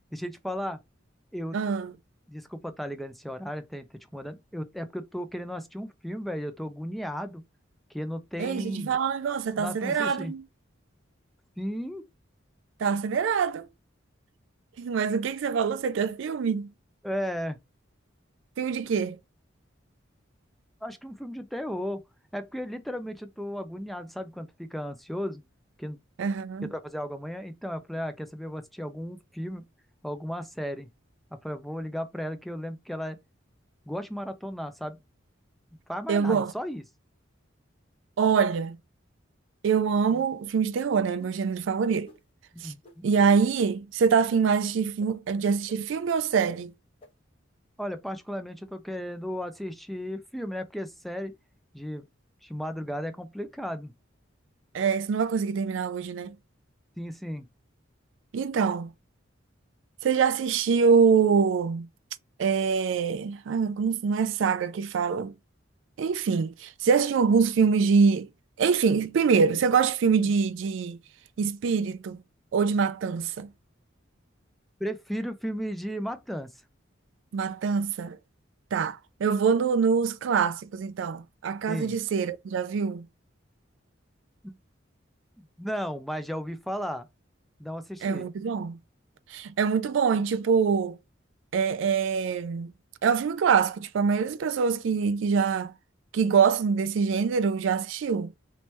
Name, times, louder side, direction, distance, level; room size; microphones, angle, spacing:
voice 1, 0.1-0.8 1.3-1.6 2.3-3.9 4.1-7.4 7.9-9.0 9.6-10.3 11.6-12.0 17.0-17.6 20.8-22.0 22.3-25.4 25.8-26.0 26.7-29.7 30.0-30.9 31.4-33.2 33.9-35.0 35.9-36.8 42.5-43.0 47.8-51.4 51.7-52.1 52.4-53.9 57.0-57.5 74.8-76.5 81.7-81.9 84.4-84.6 85.6-87.1 87.6-88.3, equal, ahead, 0.3 m, -35 dB
voice 2, 1.5-1.9 8.4-10.4 12.8-13.7 14.8-16.7 18.6-19.2 26.2-26.7 36.1-36.5 38.2-38.8 39.6-42.1 42.6-42.7 43.0-46.7 54.7-56.4 58.3-58.9 60.0-61.9 62.4-65.3 66.0-68.3 68.6-71.0 71.4-72.2 72.5-73.5 77.3-78.2 78.7-83.1 88.0-88.8 89.3-91.0 91.5-92.7 93.0-95.7 96.1-98.3, right 6 dB, 70° right, 0.3 m, -25 dB
sound 1, 40.0-40.5 41.2-41.4 42.0-42.2 42.8-43.0 43.6-43.7 44.3-44.4 45.0-45.1 45.7-45.8 46.3-46.4 47.0-47.1, left 1 dB, 30° left, 0.8 m, -49 dB
3.1 x 3.0 x 3.0 m
head